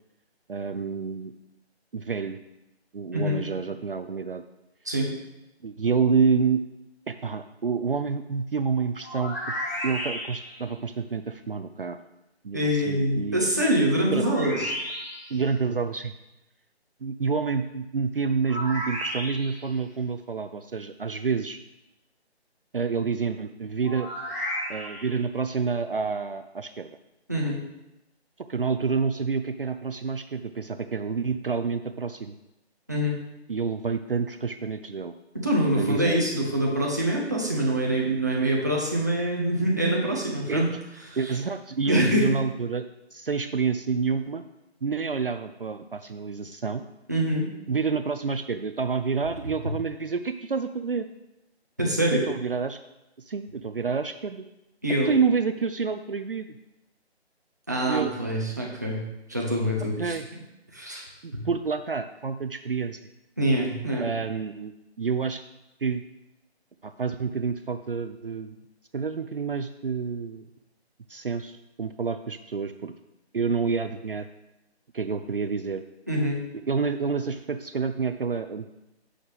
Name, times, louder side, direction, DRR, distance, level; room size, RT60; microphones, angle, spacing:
voice 1, 0.5-1.3 1.9-2.4 2.9-4.4 5.6-6.6 7.1-9.6 9.8-12.0 12.4-13.5 14.1-14.2 14.6-14.7 15.3-16.1 17.0-21.6 22.7-24.1 24.7-26.9 28.4-32.3 33.5-35.1 35.8-36.2 40.5-40.8 41.2-42.8 43.1-44.4 44.8-46.8 47.7-51.1 52.1-52.8 53.3-54.5 55.0-56.6 57.9-58.2 60.0-60.3 61.2-63.0 64.0-64.7 65.0-65.4 65.8-66.0 66.8-68.6 68.9-70.5 71.1-72.9 73.3-74.3 74.9-75.8 76.7-78.7, right 5 dB, 55° right, 8 dB, 0.5 m, -28 dB
sound 1, 9.0-10.7 14.2-15.4 18.5-19.7 23.8-25.2, equal, 15° left, 0.9 m, -33 dB
voice 2, 12.5-14.6 27.3-27.6 32.9-33.1 35.3-40.7 41.1-41.3 41.9-42.3 47.1-47.5 51.8-52.2 54.8-55.1 57.7-59.0 59.3-60.2 60.7-61.0 61.3-61.5 63.4-64.1 76.1-76.4, right 1 dB, 15° right, -3 dB, 0.6 m, -25 dB
7.7 x 6.3 x 3.3 m, 0.92 s
figure-of-eight pair, 155°, 33 cm